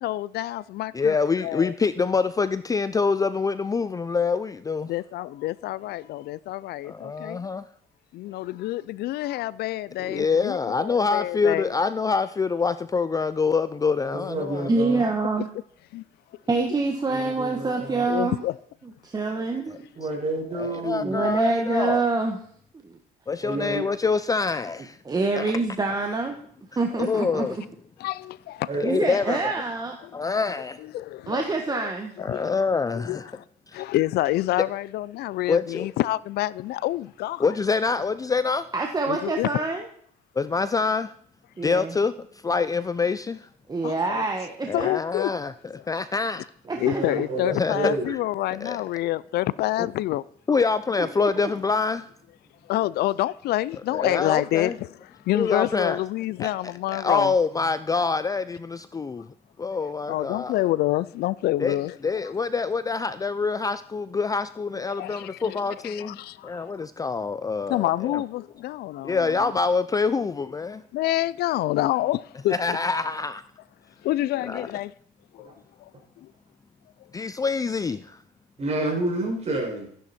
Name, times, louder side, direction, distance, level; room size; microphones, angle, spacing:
voice 1, 0.0-1.1 1.4-1.7 4.9-7.5 8.1-11.7 15.9-16.0 18.1-18.5 28.0-28.7 30.0-30.1 30.8-31.9 32.2-32.5 32.9-33.4 33.7-37.4 39.1-39.6 43.8-44.2 44.7-45.3 45.7-45.8 46.8-50.3 52.6-54.9 55.3-57.3 60.1-62.3 65.0-66.6 67.7-69.3 70.9-72.8 74.0-74.9 75.3-75.5 75.8-75.9 76.2-76.3, left 15 dB, 70° left, 0.5 m, -28 dB
voice 2, 0.9-4.9 6.8-7.7 10.0-15.0 19.7-19.8 20.5-22.0 23.3-25.0 25.4-25.6 27.0-27.6 28.7-29.9 30.1-30.8 32.2-33.3 33.7-33.8 35.5-35.9 37.4-38.7 40.4-41.1 41.6-43.5 44.7-46.5 47.5-47.8 48.1-48.2 48.5-48.8 49.8-49.9 50.5-52.1 53.7-54.8 55.3-56.0 56.4-59.3 59.6-60.7 60.9-61.1 61.6-66.2 66.4-68.2 69.0-70.8 72.5-73.4 74.4-74.7 77.1-78.2, left 4 dB, 20° left, 0.5 m, -26 dB
voice 3, 14.1-15.0 17.1-18.1 20.0-21.3 23.4-23.8 28.7-28.9 46.6-48.1 75.4-75.5 78.6-79.9, right 2 dB, 40° right, 6.2 m, -29 dB
voice 4, 14.7-15.5 16.5-18.4 19.0-19.9 21.0-22.4 22.8-23.0 25.0-26.4 26.8-27.4 28.8-30.0 31.3-32.1 38.7-39.9 41.6-41.9 43.7-44.9 46.7-47.2 51.0-51.5, right 3 dB, 25° right, 1.5 m, -26 dB
14.5 x 10.0 x 4.3 m
cardioid pair, 110°, 17 cm